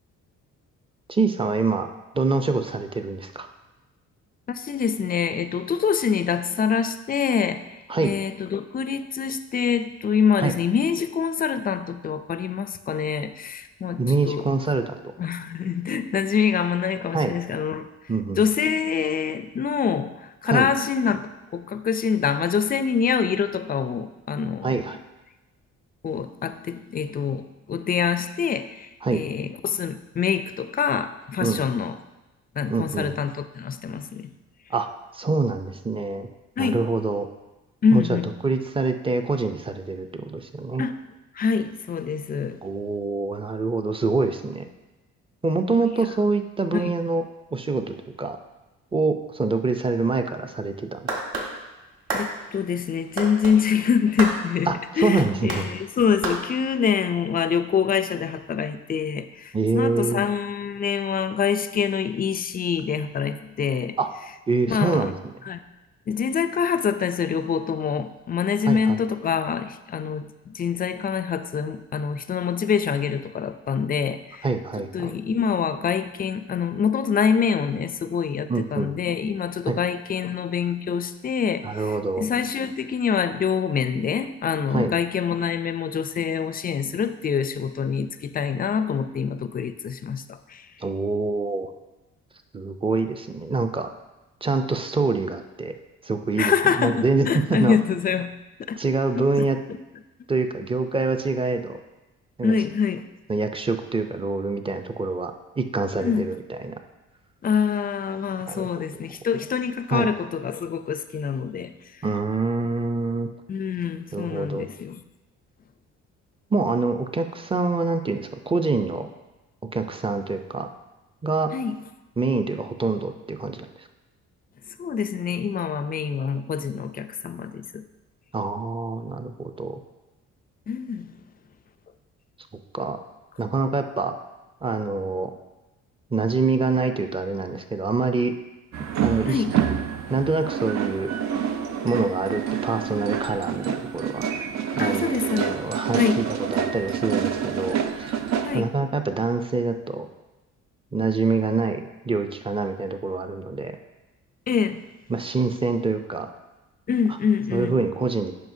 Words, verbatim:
ちいさんは今、どんなお仕事されてるんですか？私ですね、えっと、一昨年に脱サラして、はい。えっと、独立して、えっと、今はですね、イはい。メージコンサルタントってわかりますかね。まあ、イちょっと メージコンサルタント。馴染みがあんまないかもしれないですけど、あはい。の女うんうん。性のカラーはい。診断、骨格診断、まあ、女性に似合う色とかを、あの、はいはい。こう、あって、えっと、ご提案して、はい。えーコスメイクとかファッうん。ションのあコンサルタうんうん。ントっていうのをしてますね。あ、そうなんですね。はい。なるほど。うんうもうじゃあ独ん。立されて個人でされてるってことですよあ、ね。はい、そうです。おー、なるほど。すごいですね。もともとそういった分野はい。のお仕事というか、をその独立される前からされてたんですか？えっとですね、全然違ってて、あ、そうなんですね。えーそうです。きゅうねんは旅行会社で働いて、えその後ー、さんねんは外資系の イーシー で働いてて、あ、えー、そうなんですね。まあ、はい。で人材開発だったんですよ、両方とも。マネジはいはい。メントとか、あの、人材開発、あの、人のモチベーション上げるとかだったんで、はいはちょっといはい。今は外見、あの、もともと内面をね、すごいやっうんてたうん。んで、今ちょっとはい。外見の勉強して、なるほで最ど。終的には両面で、あの、はい。外見も内面も女性を支援するっていう仕事に就きたいなと思って今独立しました。おー、すごいですね。なんか、ちゃんとストーリーがあって、すごくいいですね。もう全然、あありがとうごの、ざいます。違う分野というか、業界は違えど、なんかはいはい。その役職というか、ロールみたいなところは一貫されてるみたいな。ああ、まあなるそうですね。ほど。人、人に関はい。わることがすごく好きなので。うーん、なうん、そうなるほど。んですよ。もう、あの、お客さんはなんていうんですか、個人のお客さんというか、がはい。メインというか、ほとんどっていう感じなんですか？そうですね。今はメインはもう個人のお客様です。ああー、なるほど。うん。そっか。なかなかやっぱ、あの、馴染みがないというとあれなんですけど、あまり、あの、意はい。識、なんとなくそういうものがあるって、パーソナルカラーみたいなところは、あ、あそうです、そうです。の、はい、はい。聞いたことあったりはするんですけど、はい。なかなかやっぱ男性だと、馴染みがない領域かなみたいなところはあるので、ええ。まあ、新鮮というか、うんうんうあ、そういうふうにん。個人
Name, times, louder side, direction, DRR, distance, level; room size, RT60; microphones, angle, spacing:
voice 1, 1.1-1.9 2.1-3.5 7.9-8.1 10.4-10.5 14.0-15.0 17.1-17.3 18.1-18.4 20.5-20.7 24.6-25.0 29.0-29.2 31.4-31.6 32.7-33.1 34.7-34.9 35.1-36.3 36.6-37.3 37.9-38.2 38.4-40.8 42.6-44.7 45.4-47.2 47.5-48.4 48.9-51.2 54.7-55.7 59.5-60.2 64.0-64.1 64.5-65.1 68.6-69.0 74.4-75.1 78.5-78.9 79.7-79.8 81.6-82.3 84.7-84.9 90.8-91.7 92.5-93.9 94.4-95.7 96.0-97.7 98.8-99.6 100.3-101.8 102.4-102.5 103.3-106.7 108.5-108.7 109.9-110.1 112.0-113.3 114.1-114.7 116.5-119.1 119.7-120.7 121.2-121.5 122.2-123.9 128.3-129.8 132.7-133.0 133.4-134.2 134.6-135.3 136.1-138.3 139.0-139.7 140.1-141.1 141.8-144.2 144.8-148.3 148.5-150.1 150.9-153.8 155.1-156.3 157.5-158.3, right 3 dB, 20° right, 7 dB, 0.5 m, -25 dB
voice 2, 4.5-7.6 8.0-14.4 15.2-17.9 18.4-24.8 26.0-31.9 32.6-34.3 36.6-36.8 37.8-38.3 40.8-41.0 41.3-42.6 46.7-46.9 52.1-64.0 64.6-65.1 65.5-65.6 66.1-74.5 74.9-90.7 96.4-98.3 98.7-98.8 99.2-99.5 102.4-103.0 106.0-106.3 107.4-111.7 113.5-115.0 121.5-121.8 124.8-127.9 130.7-131.2 139.3-139.6 144.8-145.6 146.0-146.3 148.4-148.7 154.5-154.9 156.9-157.7, left 6 dB, 30° left, 11 dB, 0.4 m, -25 dB
sound 1, 51.1-51.5 52.1-52.3 53.2-53.6 54.2-54.4 55.2-55.6 56.2-56.4, right 2 dB, 45° right, 1.8 m, -27 dB
sound 2, 138.7-148.6, right 8 dB, 65° right, 0.6 m, -27 dB
9.3 x 5.7 x 2.7 m, 1.0 s
cardioid pair, 90°, 30 cm